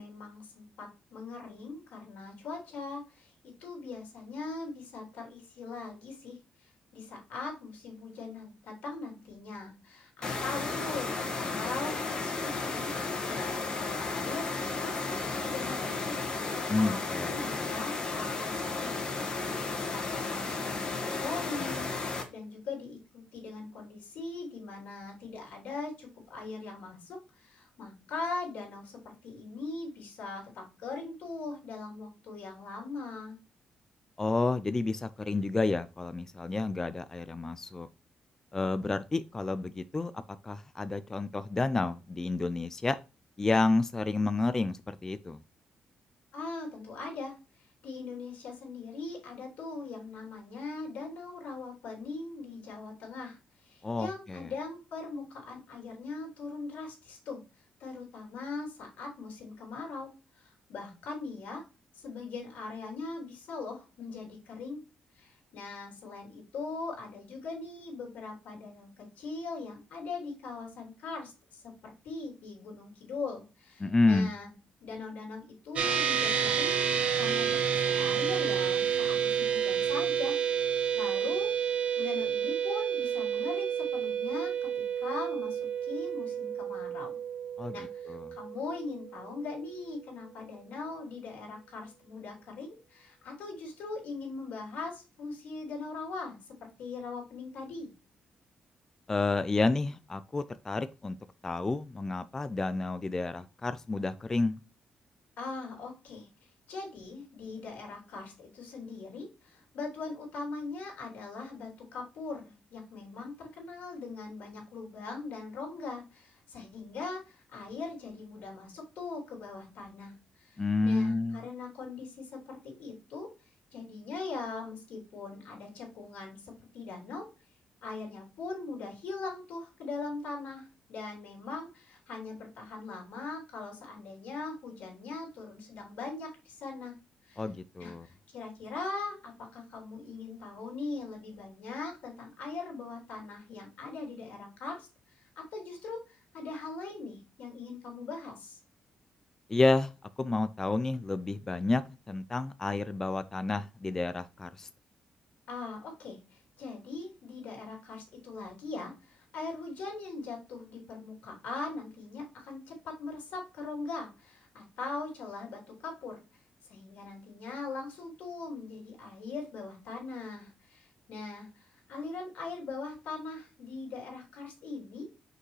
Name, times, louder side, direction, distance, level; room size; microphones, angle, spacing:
voice 1, 0.0-3.3 3.6-12.9 13.3-14.5 14.8-15.1 15.4-16.2 16.4-17.0 17.2-33.4 46.3-57.4 57.8-61.6 61.9-64.8 65.1-74.5 74.8-81.5 82.0-84.5 85.0-87.2 87.7-97.9 105.4-106.3 106.7-123.3 123.7-127.2 127.8-136.9 137.2-137.4 137.8-148.6 155.5-166.4 166.7-175.1, left 3 dB, 80° left, 3.2 m, -41 dB
sound 1, 10.2-22.2, left 3 dB, 35° left, 1.6 m, -34 dB
voice 2, 16.7-17.4 34.2-37.9 38.5-43.0 43.4-45.4 53.8-54.5 73.8-74.3 87.6-87.8 88.1-88.3 99.1-101.2 101.4-104.6 120.6-121.4 137.4-138.1 149.5-149.9 150.2-154.7, left 3 dB, 20° left, 0.4 m, -30 dB
sound 2, 75.8-89.4, right 8 dB, 55° right, 1.2 m, -30 dB
6.1 x 5.4 x 3.2 m
cardioid pair, 145°, 3 cm